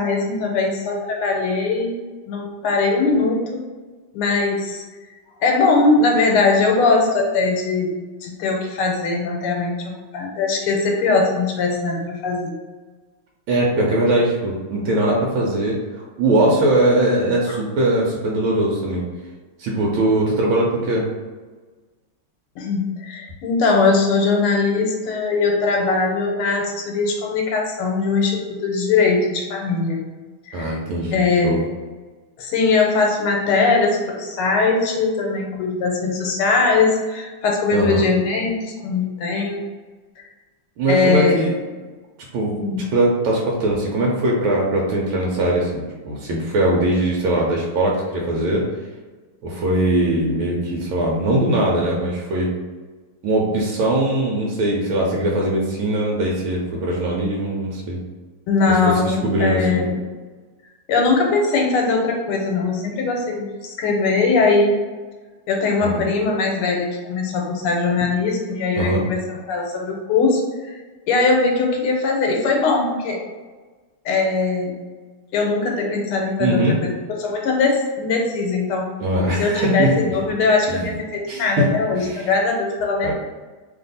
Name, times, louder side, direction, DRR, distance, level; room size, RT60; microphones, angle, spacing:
voice 1, 0.0-2.0 2.3-3.6 4.1-4.8 5.4-7.9 8.2-12.5 17.5-17.6 22.6-30.0 30.5-30.8 31.1-31.5 32.4-39.7 40.2-40.3 40.9-41.4 42.5-42.8 58.5-60.0 60.9-64.8 65.5-70.7 71.1-73.2 74.0-74.8 75.3-78.9 79.4-83.1, left 4 dB, 90° left, 1 dB, 1.6 m, -20 dB
voice 2, 13.5-15.8 16.2-19.1 19.6-21.1 30.5-31.6 37.7-38.0 40.8-41.5 42.3-48.7 49.4-52.5 53.2-58.0 58.7-59.8 65.8-66.0 68.8-69.0 76.4-76.8 79.0-80.0 80.7-80.9 81.3-81.7 82.0-82.3 83.0-83.1, right 1 dB, 75° right, -3 dB, 1.4 m, -21 dB
3.4 x 2.5 x 3.9 m, 1.3 s
omnidirectional pair, 2.4 m